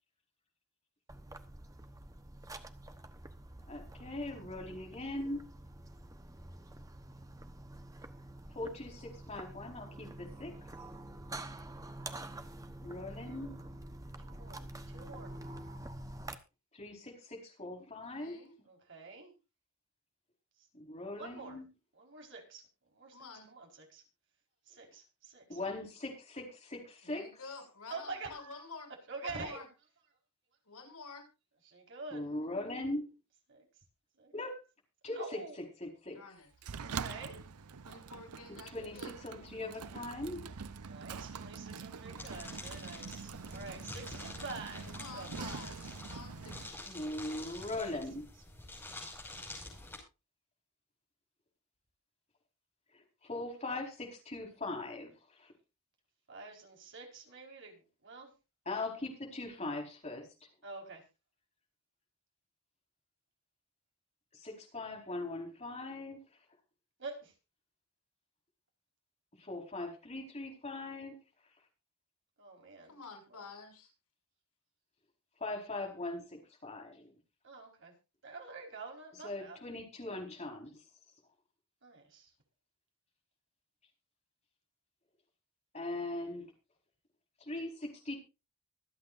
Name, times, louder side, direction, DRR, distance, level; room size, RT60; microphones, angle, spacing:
sound 1, 1.1-16.4, right 1 dB, 15° right, 1.0 m, -47 dB
voice 1, 3.7-5.5 8.5-10.5 12.8-13.5 16.7-18.4 20.7-21.7 25.5-27.3 32.1-33.1 34.3-34.6 35.0-36.2 38.5-40.4 46.8-48.3 53.2-55.1 55.4-55.5 58.6-60.3 64.3-66.2 69.4-71.1 75.4-77.1 79.2-80.7 85.7-86.5 87.4-88.2, left 2 dB, 30° left, 1 dB, 4.6 m, -40 dB
voice 2, 14.2-14.6 14.9-15.3 18.7-19.3 21.2-21.6 21.9-22.6 22.9-23.2 23.5-24.0 24.7-25.6 27.9-28.4 29.1-29.6 31.6-32.3 33.5-33.6 34.2-34.3 35.1-35.6 36.8-37.4 40.8-45.3 56.3-58.3 60.6-61.0 67.0-67.3 72.4-73.0 73.3-73.4 77.4-77.9 78.2-79.6 81.8-82.3, right 3 dB, 55° right, 1 dB, 4.6 m, -47 dB
voice 3, 18.1-18.6 23.1-23.5 27.0-28.9 29.2-29.7 30.7-31.3 36.1-36.5 37.9-39.2 44.9-46.9 72.9-73.9, left 4 dB, 90° left, 3 dB, 7.0 m, -49 dB
Sliding door, 36.6-46.7, right 5 dB, 90° right, 0.7 m, -45 dB
sound 2, 42.2-50.0, left 2 dB, 10° left, 5.6 m, -47 dB
25.0 x 8.8 x 2.6 m, 0.29 s
head